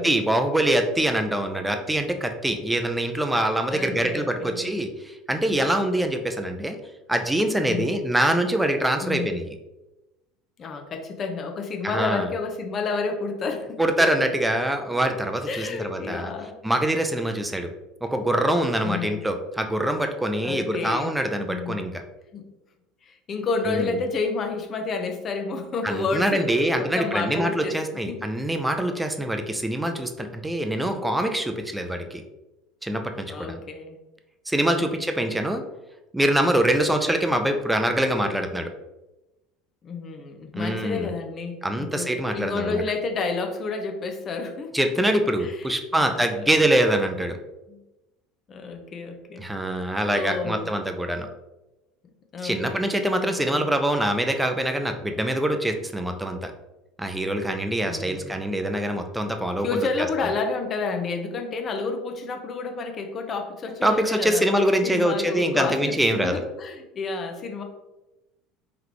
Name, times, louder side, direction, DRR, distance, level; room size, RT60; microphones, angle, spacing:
voice 1, 0.0-6.8 7.1-9.4 11.8-12.3 13.8-16.3 16.6-17.7 18.0-22.0 23.7-24.0 25.8-32.2 32.8-33.6 34.5-35.6 36.1-38.7 40.5-41.1 41.6-42.8 44.7-47.4 49.4-51.3 52.4-56.5 57.0-60.1 63.8-66.3, right 1 dB, 5° right, 5 dB, 0.5 m, -24 dB
voice 2, 3.7-4.7 5.5-5.6 7.6-8.0 9.0-9.4 10.6-13.8 15.5-16.6 18.8-19.3 20.4-21.1 21.5-21.9 22.3-22.5 23.0-28.2 33.3-34.0 34.7-35.4 39.8-44.7 45.4-46.5 47.7-47.8 48.5-49.4 50.1-50.7 52.3-52.8 53.2-53.7 57.9-58.4 59.6-64.4 64.8-67.6, left 4 dB, 40° left, 5 dB, 0.7 m, -30 dB
3.8 x 3.3 x 2.9 m, 1.0 s
figure-of-eight pair, 70°, 0 cm